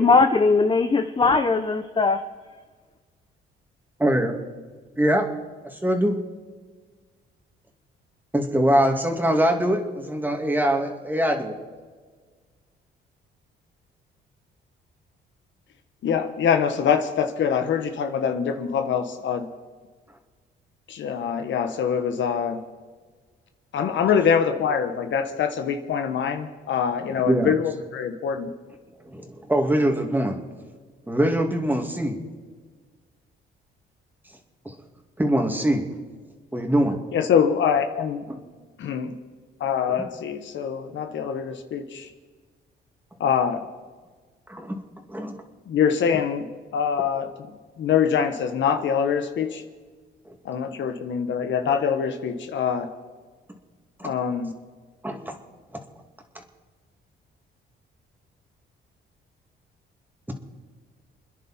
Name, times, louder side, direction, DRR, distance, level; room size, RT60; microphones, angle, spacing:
voice 1, 0.0-2.2, left 4 dB, 25° left, 7 dB, 0.9 m, -19 dB
voice 2, 4.0-4.4 5.0-5.3 5.8-6.2 8.3-11.5 27.1-27.5 29.1-30.4 31.1-32.2 34.6-34.7 35.2-35.8 36.5-37.0 38.3-38.4 44.5-44.8 45.1-45.4 54.0-54.1 55.0-55.4, right 1 dB, 10° right, 3 dB, 2.6 m, -23 dB
voice 3, 16.0-19.5 20.9-22.6 23.7-28.5 37.1-38.2 38.8-39.1 39.6-42.1 43.2-43.7 45.7-46.5 46.7-47.3 47.8-49.6 50.4-52.9 54.0-54.5, left 7 dB, 70° left, 7 dB, 1.5 m, -24 dB
29.5 x 10.5 x 4.5 m, 1.4 s
cardioid pair, 90°, 20 cm